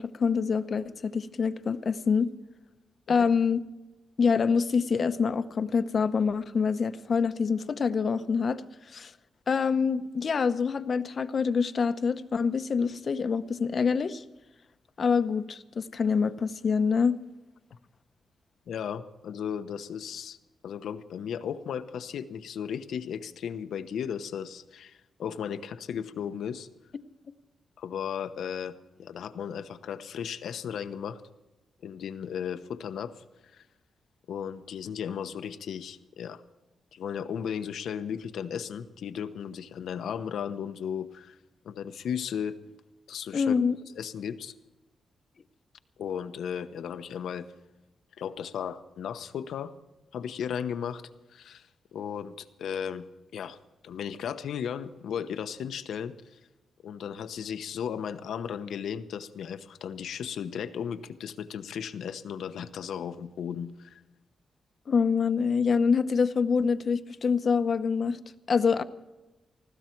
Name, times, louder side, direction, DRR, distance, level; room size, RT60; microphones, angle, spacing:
voice 1, 0.0-2.3 3.1-3.6 4.2-8.6 8.9-9.1 9.5-14.2 15.0-17.1 43.3-43.8 64.9-68.2 68.5-68.8, left 5 dB, 45° left, 11 dB, 0.7 m, -26 dB
voice 2, 18.7-20.4 20.6-26.7 27.8-31.2 31.8-33.1 33.5-33.6 34.3-36.4 36.9-41.4 41.6-42.6 43.1-43.5 44.0-44.5 46.0-47.5 48.2-49.7 50.1-51.0 51.3-53.0 53.3-53.6 53.8-56.2 56.8-64.0, left 8 dB, 85° left, 11 dB, 0.9 m, -35 dB
20.0 x 15.0 x 4.5 m, 1.1 s
wide cardioid pair, 140°, 0 cm